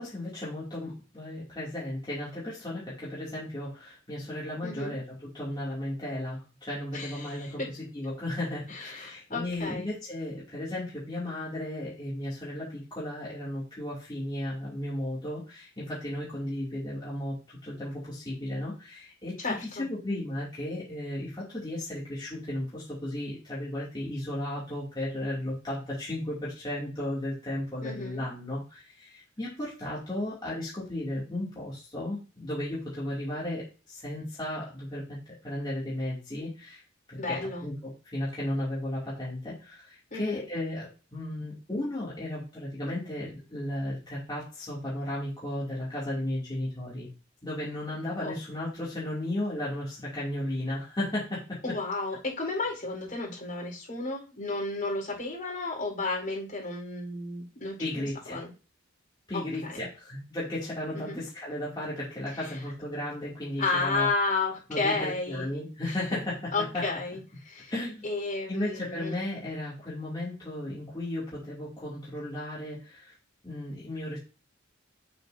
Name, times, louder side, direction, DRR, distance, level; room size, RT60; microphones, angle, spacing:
voice 1, 0.0-5.0 5.3-7.6 7.9-35.2 35.4-36.8 37.1-47.1 47.4-51.4 57.8-58.4 59.3-64.1 64.7-66.5 66.7-66.8 67.7-68.0 68.5-73.1 73.4-74.2, left 1 dB, 25° left, -8 dB, 2.9 m, -35 dB
voice 2, 4.6-4.9 6.9-7.5 8.7-9.9 19.4-19.8 27.8-28.2 37.2-37.6 40.1-40.4 48.2-48.3 51.6-58.5 59.3-59.8 60.9-61.2 63.6-65.4 66.5-67.2 67.4-67.7 68.0-69.1, left 3 dB, 45° left, -2 dB, 4.5 m, -32 dB
8.3 x 7.0 x 2.9 m, 0.33 s
head